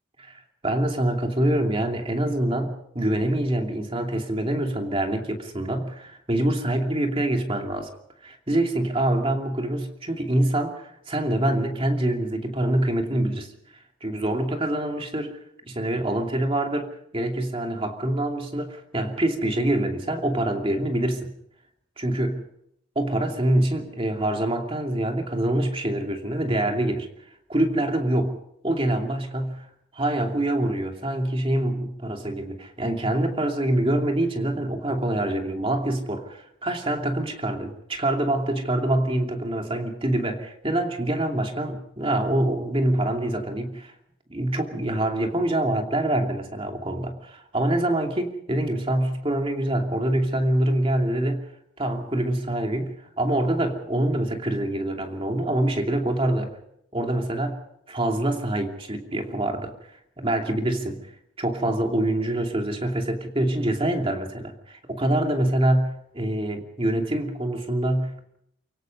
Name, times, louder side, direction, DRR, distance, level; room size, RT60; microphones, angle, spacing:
voice 1, 0.2-7.9 8.2-13.5 14.0-15.4 15.7-21.3 22.0-22.4 22.9-27.1 27.5-28.4 28.6-29.7 29.9-43.9 44.3-51.5 51.8-56.5 56.9-59.7 60.2-61.0 61.4-68.2, right 1 dB, 25° right, 3 dB, 2.7 m, -25 dB
29.5 x 17.5 x 5.5 m, 0.74 s
head